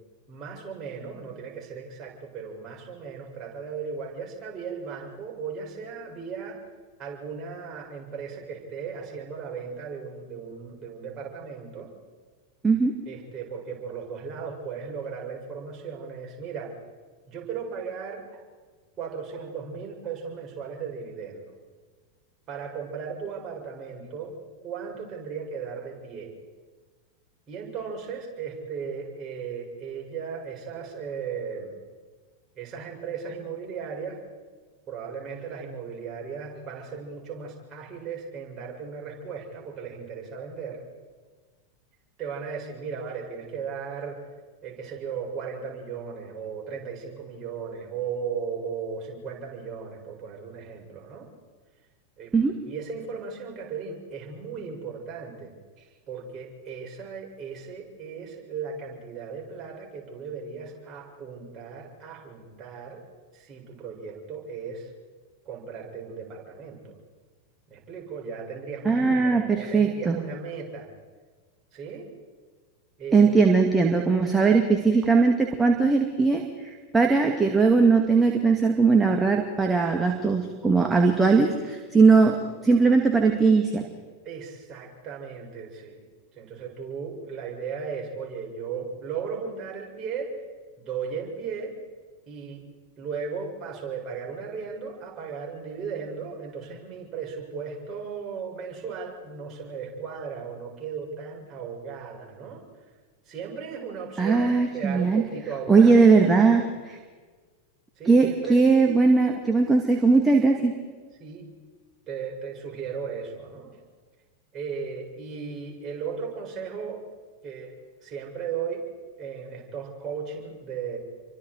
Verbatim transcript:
Más o menos, no tiene que ser exacto, pero más o menos trata de averiguar, ya sea vía el banco o ya sea vía alguna empresa que esté haciendo la venta de un, de un, de un departamento, Ujú. este, porque por los dos lados puedes lograr la información. Es, mira, yo quiero pagar cuatrocientos mil pesos mensuales de dividendo. Para comprar tu apartamento, ¿cuánto tendría que dar de pie? Y entonces, este, eh, ella, esas, eh, esas empresas inmobiliarias, probablemente las inmobiliarias van a ser mucho más ágiles en darte una respuesta porque les interesa vender. Te van a decir, mira, vale, tienes que dar, eh, qué sé yo, cuarenta millones o treinta y cinco millones o, o cincuenta millones, por ponerle un ejemplo, ¿no? Eh, Ujú. y esa información, Catherine, es muy importante porque esa ese es la cantidad de plata que tú deberías apuntar a juntar si tu proyecto es comprarte un departamento. ¿Me explico? Ya tendrías una Ah, línea, ya perfecto. tendrías una meta, ¿sí? Eh, Entiendo, entiendo. Como saber específicamente cuánto es el pie para que luego no tenga que pensar como en ahorrar para gastos como habituales, sino simplemente para el pie inicial. Exactamente, sí. Sí, entonces tú, la idea es, oye, yo logro juntar el pie, doy el pie y luego paso de pagar un arriendo a pagar un dividendo, entonces mi presupuesto mensual no se me descuadra o no quedo tan ahogada, ¿no? Siempre es una opción Ah, quedar un genial. poquito Oye, de ahogado, verdad, ¿sí? qué, Siempre, qué buena, qué buen consejo. Muchas gracias. sí, te, te sugiero eso, ¿no? Eh, y el otro consejo que siempre doy en estos coaching de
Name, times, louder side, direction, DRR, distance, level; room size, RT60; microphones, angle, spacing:
voice 1, 0.3-6.6 7.0-11.9 13.1-16.7 17.3-18.4 19.0-21.5 22.5-24.3 24.6-26.3 27.5-31.8 32.6-34.2 34.9-40.8 42.2-44.2 44.6-51.3 52.2-52.4 52.7-63.0 63.3-64.9 65.5-67.0 67.7-70.9 71.7-72.1 73.0-73.5 84.2-86.0 86.3-90.4 90.8-91.7 92.3-92.6 93.0-102.6 103.3-106.6 108.0-108.6 111.2-111.5 112.1-113.7 114.5-117.0 117.4-117.7 118.0-118.8 119.2-121.0, right 6 dB, 30° right, -1 dB, 7.2 m, -36 dB
voice 2, 68.9-70.2 73.1-82.4 82.6-83.8 104.2-105.2 105.7-107.0 108.1-110.7, right 4 dB, 15° right, 3 dB, 2.3 m, -20 dB
29.0 x 24.5 x 4.9 m, 1.4 s
figure-of-eight pair, 90°, 0 cm